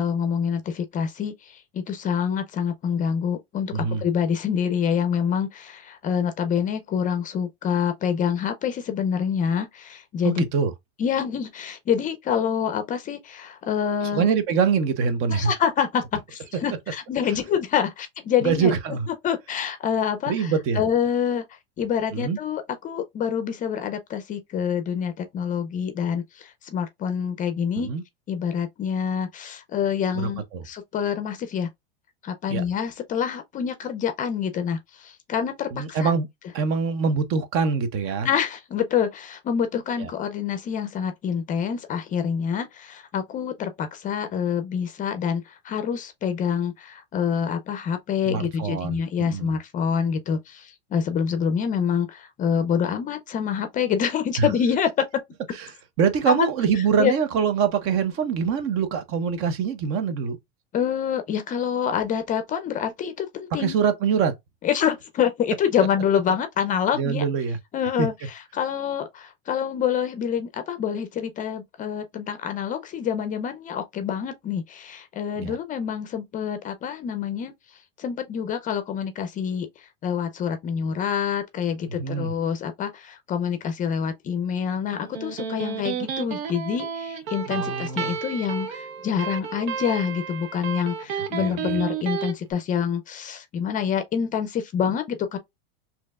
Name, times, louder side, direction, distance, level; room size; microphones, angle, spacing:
voice 1, 0.0-10.4 11.0-14.3 15.3-18.7 19.2-21.4 21.8-27.9 28.3-31.7 32.2-36.1 38.2-55.1 56.3-56.5 57.0-57.1 60.7-63.8 64.6-67.2 67.7-77.5 78.0-79.7 80.0-95.4, left 8 dB, 25° left, 0.5 m, -26 dB
voice 2, 3.7-4.0 10.2-10.7 14.1-15.5 18.4-19.1 20.3-20.8 22.1-22.4 27.8-28.0 30.2-30.6 32.5-32.6 35.7-36.3 36.5-38.3 40.0-40.1 48.3-49.6 54.4-54.5 55.6-55.7 56.0-60.4 63.6-64.3 66.9-67.6 68.0-68.1 75.4-75.6 81.9-82.3 87.5-88.2 91.4-91.8, right 6 dB, 45° right, 0.8 m, -24 dB
Electric guitar, 84.9-92.3, right 7 dB, 75° right, 1.0 m, -31 dB
4.3 x 2.8 x 2.3 m
supercardioid pair, 135°, 31 cm